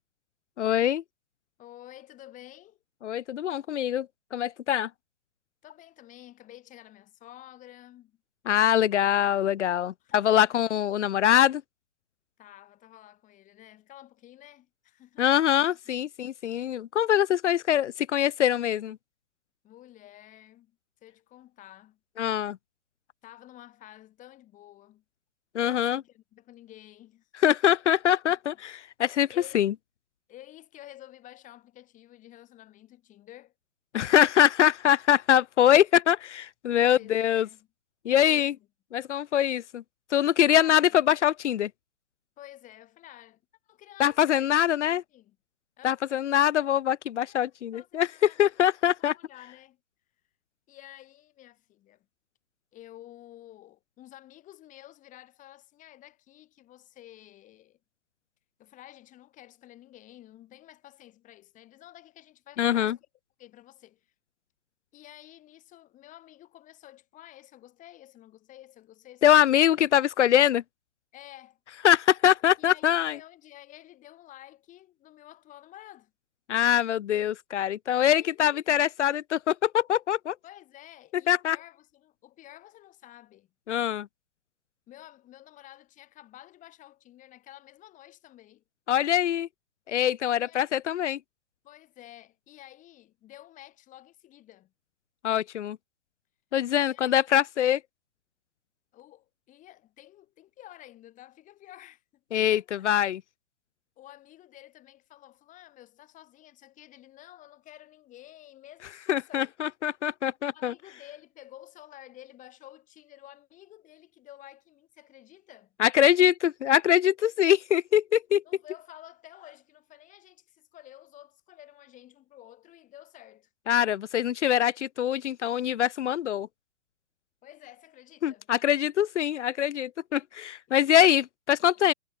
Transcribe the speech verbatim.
Oi, Oi, tudo bem? oi, tudo bom comigo? Como é que tu tá? Tô bem também. Acabei de chegar da minha sogra. Ah, legal, legal. Tava lá com o namorado? Tava, tava lá com ele, né? Fica lá um pouquinho, né? Aham, sim, sim, sim. Como foi que vocês conheceram- se conheceram mesmo? Mulher, se eu te contar. Ah, Tava numa fase tão de boa, tão sem aham. querer nada com ninguém. É sempre E assim. eis que eu resolvi baixar um aplicativo de relacionamento Tinder. Foi? Meu Pois é, Deus. E pois aí? é. Mas como foi isso? Tu não queria nada e foi baixar o Tinder. Pois é, eu falei, ah, não queria nada Tava fazendo sério, nada, mas né? assim. Hã? Tava fazendo nada, vou aqui baixar o Tinder. Tava fazendo nada, vou só, só olhar, né? E aí, minha filha? Eu, uns amigos meus viraram e falaram assim: ah, é daqui que você. Eu falei: ai, gente, eu não quero escolher ninguém, não tenho mais paciência pra isso, né? Eles não, daqui que a gente vai, vai Aham. escolher alguém pra você. E aí, nisso, meu amigo começou, tipo, ah, esse eu gostei, esse eu não gostei, esse eu gostei, esse eu Teu não amigo gostei. que tava escolhendo? É. E aí foi onde aí ele deu um like no meu atual namorado. Ah, meu Deus, cara. Então ele que tava interessado em tu. Pois é, e o pior, você não, o pior você não sabe. Ah, Meu, meu namorado tinha acabado de baixar o Tinder naquela mesma noite também. olha aí. Ei, então era E pra aí, ser também. pois é. E aí deu um match logo em seguida. Ótimo. Tô E dizendo, quando é aí pra ser. o, e tem, tem pior ainda, tá? Fica pior. Eita, vai. O amigo dele também que falou, falou, ah, meu, você tá sozinha, não sei o quê. Ele, não, eu não quero ninguém, mesma situação. O amigo dele pegou o celular dele, baixou o Tinder. O amigo dele que deu like em mim, você acredita? Acredito, acredito sim. Não, eu falo até hoje que não foi nem a gente que se escolheu, os outros escolheram a gente um pro outro e deu certo. Cara, vocês não tiveram atitude, então o universo mandou. Pois é, você acredita? Acredito sim, acredito. Mas e aí? Faz quanto tempo?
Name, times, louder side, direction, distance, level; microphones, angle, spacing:
voice 1, 0.6-1.0 3.0-4.9 8.5-11.6 15.2-19.0 22.2-22.6 25.5-26.0 27.4-29.3 29.5-29.7 33.9-37.5 38.0-38.5 38.9-39.8 40.1-41.7 44.0-45.0 45.8-49.2 62.6-63.0 69.2-70.6 71.8-73.2 76.5-80.4 81.3-81.6 83.7-84.1 88.9-89.5 89.9-91.2 95.2-95.8 96.5-97.8 102.3-103.2 109.1-110.7 115.8-118.4 123.7-126.5 128.2-131.9, left 11 dB, 75° left, 0.8 m, -23 dB
voice 2, 1.6-2.8 5.6-8.2 10.0-10.6 12.4-16.0 19.6-22.0 23.2-25.0 25.6-27.3 28.2-28.4 29.3-29.7 30.3-33.5 36.8-37.7 38.2-38.7 40.5-41.0 42.4-44.6 44.9-45.4 45.8-46.0 47.2-48.4 49.2-49.8 50.7-52.1 52.7-57.8 58.6-63.0 63.4-64.1 64.9-69.5 71.1-71.6 72.6-76.1 78.2-78.6 80.4-83.5 84.9-88.6 90.4-90.7 91.6-94.7 96.8-97.5 98.9-102.9 104.0-109.5 110.5-115.8 118.4-123.5 127.4-128.5 130.9-131.0 131.8-131.9, left 14 dB, 20° left, 4.4 m, -51 dB
hypercardioid pair, 150°, 36 cm